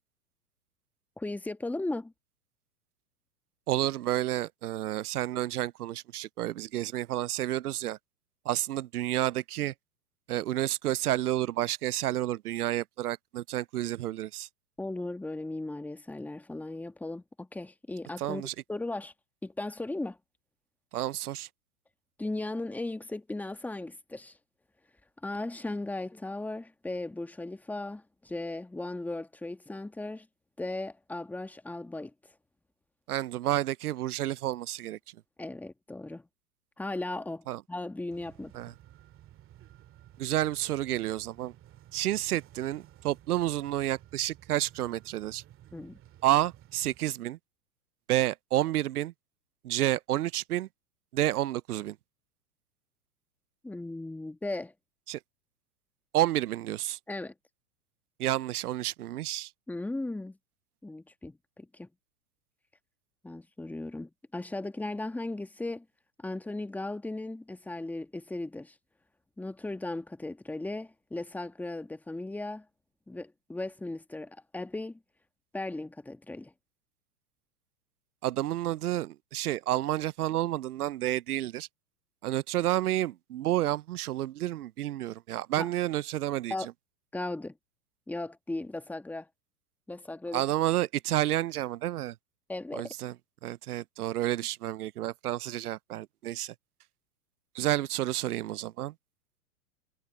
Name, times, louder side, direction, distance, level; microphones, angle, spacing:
voice 1, 1.2-2.1 14.8-18.4 18.7-19.1 19.4-20.2 22.2-24.4 25.2-30.3 30.6-32.1 35.4-36.3 36.8-38.5 45.7-46.0 53.6-54.7 57.1-57.3 59.7-60.4 60.8-61.9 63.2-65.8 66.2-68.7 69.4-72.6 73.1-75.0 75.5-76.5 85.6-85.7 86.5-86.7 87.1-87.5 88.1-89.3 89.9-90.4 92.5-92.8, left 2 dB, 5° left, 1.4 m, -37 dB
voice 2, 3.7-8.0 8.5-9.7 10.3-14.5 18.2-18.5 20.9-21.5 33.1-35.0 37.5-37.6 38.6-38.7 40.2-41.5 41.9-45.4 46.2-47.4 48.1-49.1 49.6-50.7 51.1-52.0 55.1-55.2 56.1-57.0 58.2-59.5 78.2-81.7 82.2-86.7 90.3-92.1 92.7-93.1 93.4-96.5 97.5-98.9, right 14 dB, 80° right, 0.7 m, -30 dB
sound 1, 38.1-47.0, right 12 dB, 30° right, 2.1 m, -55 dB
hypercardioid pair, 115°, 45 cm